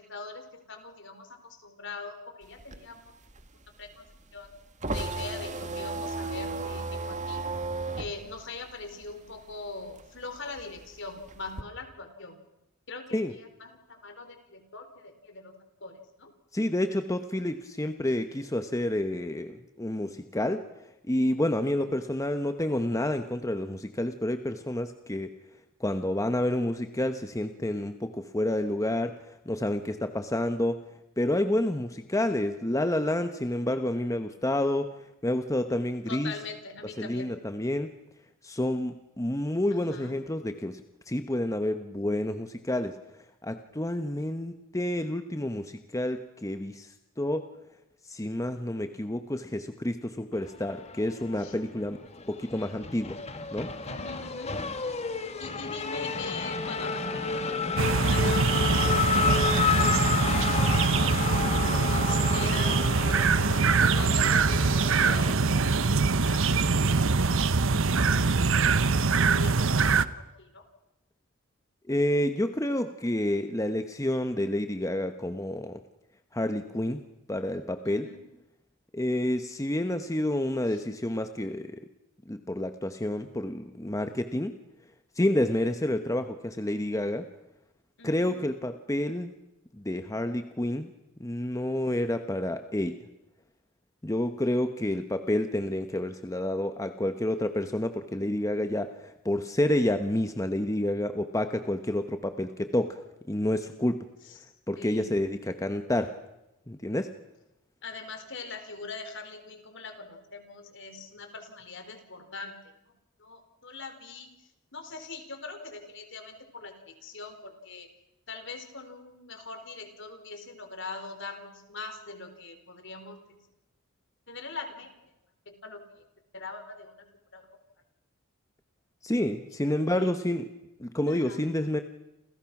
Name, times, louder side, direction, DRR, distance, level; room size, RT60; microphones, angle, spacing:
voice 1, 0.0-3.1 3.8-4.0 4.3-4.5 4.9-7.4 8.0-12.4 12.9-16.3 21.5-21.9 36.1-37.4 39.7-40.2 51.4-51.6 53.9-54.6 55.1-60.2 60.6-61.1 61.7-63.5 63.8-66.6 67.0-67.3 68.4-68.5 69.1-70.6 77.8-78.3 80.7-80.8 88.0-88.4 104.2-105.2 107.8-112.7 113.2-114.3 114.7-117.9 118.3-123.4 124.3-125.0 125.5-125.8 126.3-127.1 127.3-127.5 130.0-130.1 131.1-131.4, left 3 dB, 60° left, 8 dB, 4.2 m, -42 dB
sound 1, 2.4-9.5 9.9-11.6, right 3 dB, 35° right, 1.9 m, -35 dB
voice 2, 16.5-20.6 21.1-25.3 25.8-30.8 31.2-34.9 35.2-36.3 37.0-37.9 38.4-40.8 41.1-42.9 43.4-46.9 47.2-47.5 48.0-52.0 52.3-53.2 53.5-53.7 71.9-75.8 76.3-77.0 77.3-78.1 78.9-81.8 82.3-84.6 85.2-87.3 88.0-89.3 89.7-90.9 91.2-93.0 94.0-103.0 103.3-104.1 104.7-106.1 106.7-107.1 129.0-130.5 130.8-131.8, left 1 dB, 15° left, 8 dB, 1.0 m, -29 dB
Race car auto racing / Accelerating revving vroom, 50.7-51.7 52.0-65.7, left 5 dB, 30° left, 1.8 m, -31 dB
sound 2, 57.8-70.1, right 4 dB, 65° right, 1.0 m, -24 dB
30.0 x 28.0 x 6.1 m, 0.91 s
head